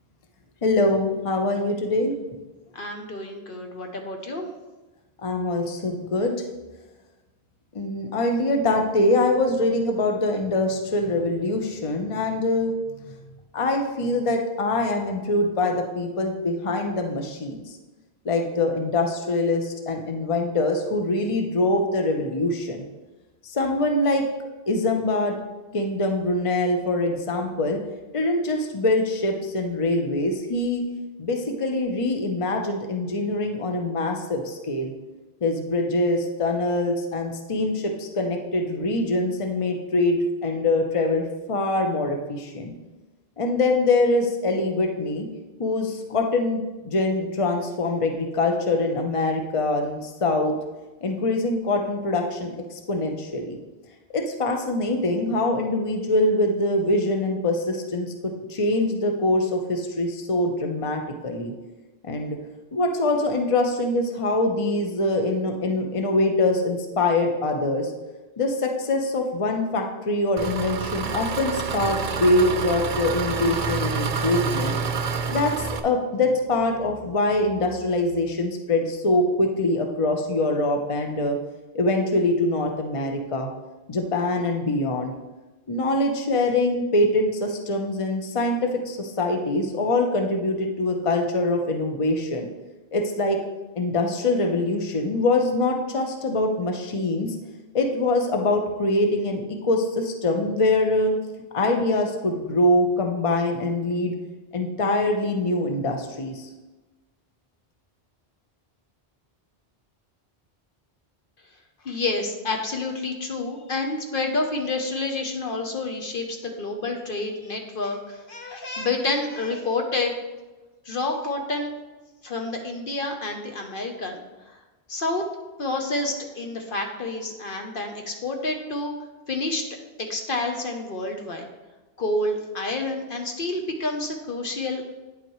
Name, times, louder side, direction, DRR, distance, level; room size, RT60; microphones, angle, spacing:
voice 1, 0.6-2.1 5.2-6.4 7.7-12.7 13.5-17.6 18.2-22.8 23.4-24.2 24.7-25.4 25.7-27.8 28.1-30.8 31.2-34.9 35.4-42.7 43.4-45.3 45.6-50.5 51.0-53.6 54.1-61.5 62.0-62.4 62.7-67.9 68.4-74.8 75.3-81.4 81.7-83.5 83.9-85.1 85.7-88.6 88.9-92.5 92.9-93.4 93.7-97.3 97.7-101.1 101.5-104.1 104.5-106.5, left 2 dB, 35° left, 3 dB, 0.9 m, -24 dB
voice 2, 2.7-4.5 111.8-120.2 120.8-121.7 122.2-124.6 124.9-125.2 125.6-128.9 129.3-129.7 130.0-131.5 132.0-134.9, left 2 dB, 60° left, 3 dB, 1.0 m, -29 dB
Engine, 70.4-75.8, right 5 dB, 45° right, 0.6 m, -28 dB
9.7 x 7.5 x 3.1 m, 1.2 s
omnidirectional pair, 1.1 m